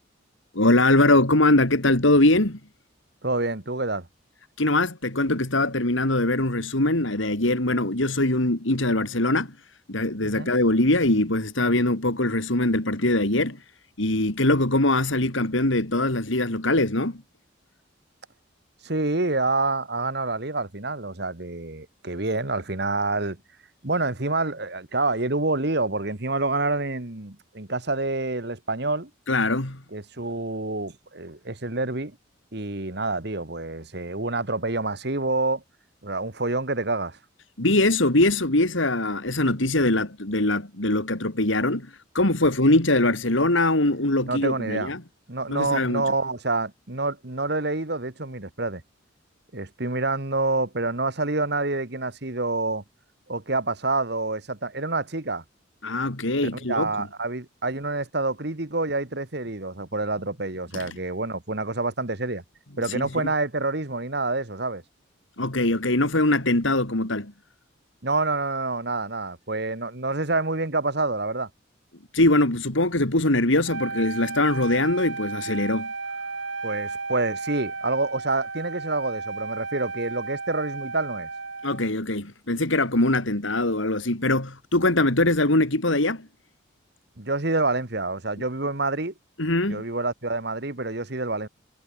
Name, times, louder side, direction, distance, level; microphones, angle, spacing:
voice 1, 0.5-2.6 4.6-9.5 9.9-13.6 14.0-17.2 29.3-29.8 37.6-45.0 45.5-46.0 55.8-57.1 60.7-61.0 62.8-63.1 65.4-67.3 72.1-75.9 81.6-86.3 89.4-89.8, left 2 dB, 75° left, 3.2 m, -22 dB
voice 2, 3.2-4.1 10.2-10.5 18.8-23.4 23.8-29.1 29.9-32.1 32.5-35.6 36.0-37.2 44.3-44.9 45.3-48.8 49.5-52.8 53.3-55.4 56.5-62.4 62.8-64.8 68.0-71.5 76.6-81.3 87.2-89.1 89.7-91.5, right 2 dB, 55° right, 1.7 m, -27 dB
Wind instrument woodwind instrument, 73.6-81.9, right 4 dB, 70° right, 5.0 m, -34 dB
head